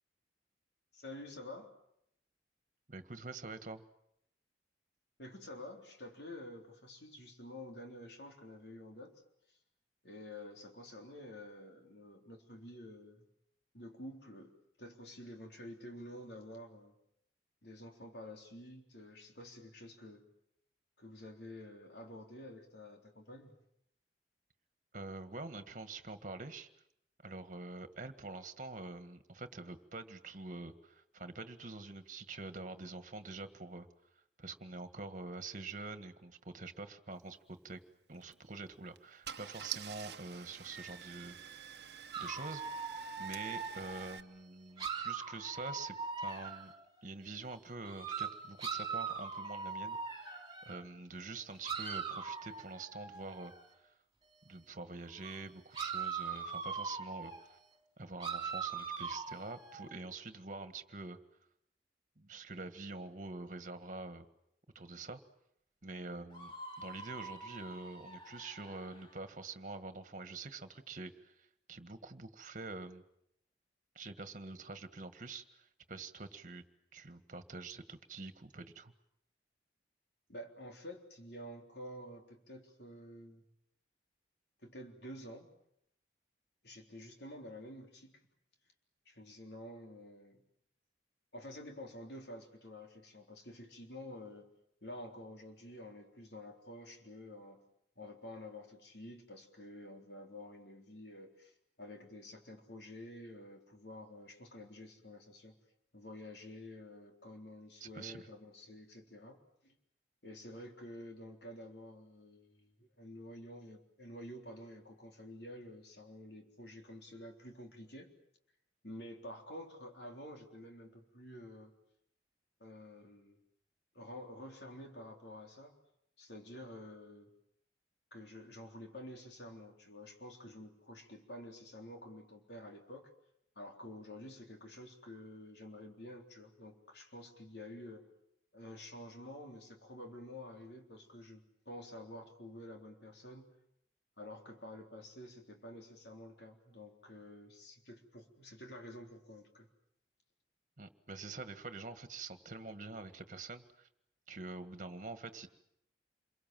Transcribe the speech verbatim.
Salut, ça va? Bah écoute, ouais, ça va et toi? Bah, écoute, ça va. Je t'appelais euh, pour faire suite justement au dernier échange qu'on avait eu en date. Et euh, ça concernait euh, no- notre vie euh, de couple, peut-être aussi l'éventualité ou non d'avoir euh, des enfants par la suite. Euh, je sais pas si c'est quelque chose que, que vous avez euh, abordé avec ta, ta compagne. Euh, ouais, on a pu un petit peu en parler. Alors, euh, elle, pour l'instant, euh, en fait, elle veut pas du tout. euh, Enfin, elle est pas du tout dans une optique euh, d'avoir des enfants déjà pour euh, parce qu'on est encore euh, assez jeune et qu'on se protège pas. Enfin, qu'on se protège, on se projette, oula, pas forcément euh, sur ce genre de de choses. Mais euh, plus que ça, c'est, enfin, il y a une vision un peu, euh, en tout cas, beaucoup de sa part, un peu moins de la mienne, euh, de juste un petit peu euh, profiter pour l'instant de voir. euh, de pouvoir voyager, beaucoup de choses, euh, enfin pas forcément euh, avoir un enfant, s'en occuper, et cetera. Pour, et ensuite voir un petit peu euh, ce que la vie en gros euh, réservera euh, autour de ça. Mais euh, dans l'idée aujourd'hui, euh, on est plus sur euh, ne pas forcément avoir d'enfants. Et je sais que c'est un truc qui est qui est beaucoup beaucoup fait euh, chez les personnes de notre âge de plus en plus. Je sais pas si toi tu tu partages cette optique ou pas du tout. Bah, en fait, il y a encore euh, peut-être euh, peut-être deux ans, j'étais justement dans la même optique. Je me disais non. euh, Enfin, ça dépend, c'est en deux phases plutôt la réflexion. Parce qu'effectivement, euh, là encore aujourd'hui, on est plus dans l'approche de euh, on ne veut pas en avoir tout de suite parce que on veut avoir une vie euh, avec des, certains projets, euh, pouvoir, euh, je pense qu'on a déjà eu cette conversation, voyager euh, comme on le C'est souhaite, possible. avancer, et cetera. Et c'est vrai que dans le cas d'avoir euh, un noyau, un noyau pardon, et un cocon familial, euh, ça rend les projets comme cela plus compliqués. Mais par contre, avant, j'étais même un peu plus euh, euh, ren- refermé par rapport à ça. C'est-à-dire euh, que je, j'en voulais pas nécessairement, tu vois. Je pense que je me projetais pas nécessairement comme étant père à l'époque, alors qu'aujourd'hui, c'est quelque chose que j'aimerais bien, tu vois. Donc, je pense qu'il y a eu euh, un changement, mais c'est probablement arrivé parce que je pense avoir trouvé la bonne personne, alors que par le passé, c'était pas nécessairement le cas. Donc, euh, c'est peut-être pour, c'est peut-être la raison pourquoi, en tout cas. Mm. Bah c'est ça, des fois les gens en fait ils se sentent tellement bien avec la personne que euh, au bout d'un moment en fait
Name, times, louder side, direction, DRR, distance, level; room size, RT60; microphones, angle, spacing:
voice 1, 0.9-1.7 5.2-9.2 9.5-9.6 10.0-13.3 13.7-14.5 14.8-17.0 17.6-20.2 21.0-23.6 80.3-83.4 84.6-85.5 86.6-88.2 89.1-90.4 91.3-94.5 94.8-97.6 98.0-105.6 105.9-109.7 110.2-118.1 118.8-121.7 122.6-123.4 123.9-125.8 126.2-127.3 128.1-133.1 133.6-138.1 138.5-143.5 144.2-149.7, left 1 dB, 70° left, 2 dB, 3.7 m, -50 dB
voice 2, 2.9-3.8 24.9-26.7 27.2-33.9 34.4-37.8 38.1-41.5 42.2-42.6 43.2-46.7 47.0-53.5 53.8-53.9 54.5-57.6 58.0-61.2 62.2-64.3 64.8-65.2 65.8-73.0 74.0-76.6 76.9-78.9 107.8-108.3 150.8-153.9 154.3-155.5, right 3 dB, 45° right, 10 dB, 1.7 m, -46 dB
Car / Engine starting, 38.1-38.4 39.0-39.1 39.2-44.2, right 9 dB, 70° right, 0.9 m, -47 dB
sound 1, 42.1-44.2 44.8-46.8 47.8-50.8 51.6-53.6 55.2-55.4 55.7-57.4 58.2-59.9, right 6 dB, 25° right, 3.0 m, -41 dB
Screaming, 66.3-69.2, right 1 dB, 30° left, 3.9 m, -49 dB
28.5 x 23.0 x 7.7 m, 0.76 s
head